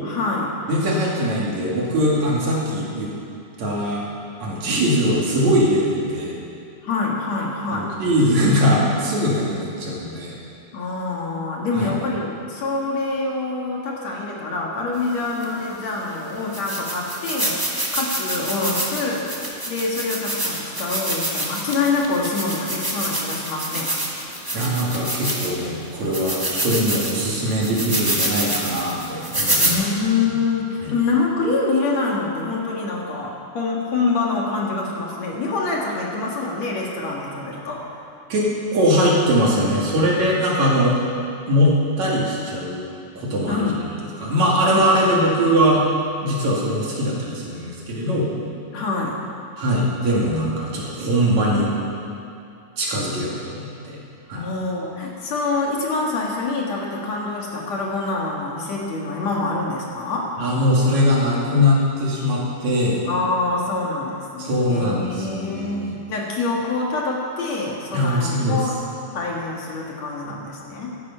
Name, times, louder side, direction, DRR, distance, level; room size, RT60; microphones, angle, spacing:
voice 1, 0.0-0.5 6.8-7.9 10.7-23.9 29.6-37.8 43.5-43.8 44.7-44.8 45.4-45.5 48.7-49.2 54.3-60.3 63.0-68.8 69.1-71.0, left 3 dB, 60° left, -2 dB, 2.7 m, -25 dB
voice 2, 0.7-3.1 3.6-4.0 4.4-6.4 7.7-10.3 11.8-12.0 24.5-29.9 30.3-30.4 30.8-30.9 38.3-41.0 41.5-42.9 43.2-45.8 46.2-48.3 49.6-51.7 52.8-54.0 54.3-54.5 60.4-63.1 64.4-66.0 67.9-68.6, equal, 60° right, -4 dB, 3.6 m, -21 dB
sound 1, 15.4-15.5 16.1-16.2 16.5-25.7 26.1-29.7, right 1 dB, 30° right, 0.4 m, -26 dB
16.0 x 11.5 x 5.7 m, 2.5 s
omnidirectional pair, 3.8 m